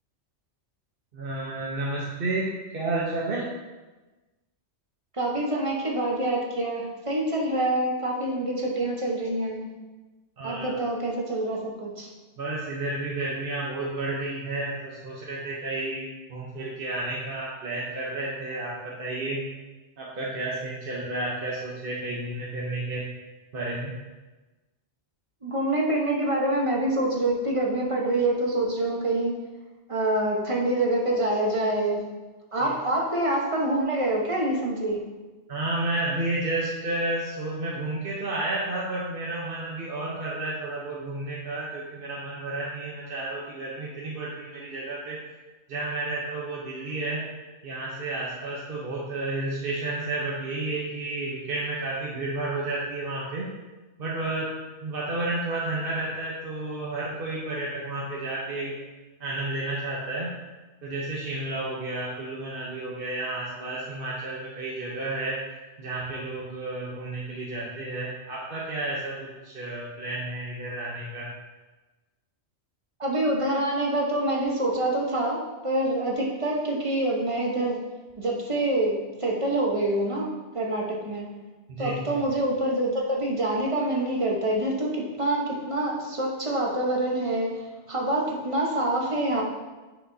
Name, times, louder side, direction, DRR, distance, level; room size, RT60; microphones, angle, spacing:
voice 1, 1.1-3.5 10.4-10.7 12.4-19.4 20.0-23.1 23.5-24.0 32.6-32.7 35.5-45.2 45.7-47.3 47.6-53.5 54.0-58.8 59.2-60.4 60.8-65.4 65.8-71.3 81.7-82.0, right 2 dB, 55° right, -4 dB, 1.0 m, -31 dB
voice 2, 5.1-9.7 10.4-12.1 25.4-29.4 29.9-32.1 32.5-35.1 73.0-77.8 78.2-81.3 81.8-89.4, right 1 dB, 30° right, -1 dB, 1.0 m, -26 dB
9.6 x 5.0 x 2.7 m, 1.2 s
omnidirectional pair, 1.2 m